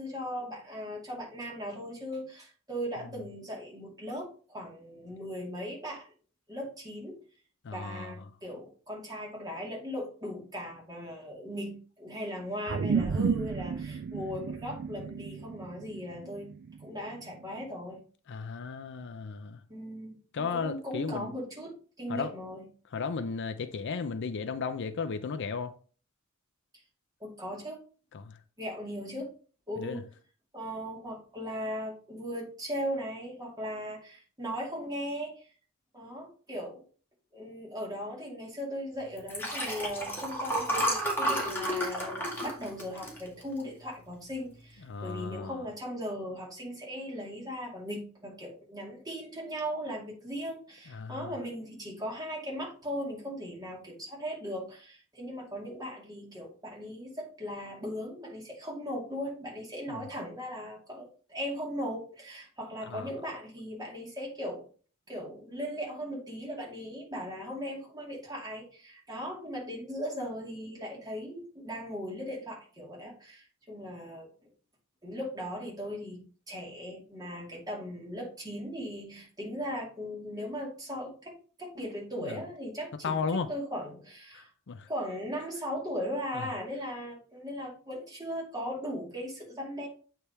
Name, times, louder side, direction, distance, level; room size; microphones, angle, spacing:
voice 1, 0.0-6.1 6.5-7.2 7.7-16.5 16.8-18.0 19.7-22.6 27.2-27.8 28.6-29.3 29.7-30.0 30.5-35.5 35.9-36.9 37.3-64.6 65.1-74.3 75.0-81.3 81.6-83.1 83.5-84.5 84.9-89.9, equal, 20° right, 2.4 m, -38 dB
voice 2, 7.6-8.1 18.3-19.6 20.3-21.3 22.1-22.3 22.9-25.7 28.1-28.4 29.8-30.0 44.9-45.6 50.9-51.3 62.9-63.1 82.2-82.4 83.0-83.5 84.3-84.9 86.3-86.5, left 5 dB, 55° left, 0.5 m, -35 dB
sound 1, 12.7-17.4, right 5 dB, 50° right, 0.4 m, -32 dB
Liquid, 39.2-43.8 44.3-44.6 44.8-44.9, equal, 10° left, 2.0 m, -31 dB
8.4 x 3.4 x 4.3 m
head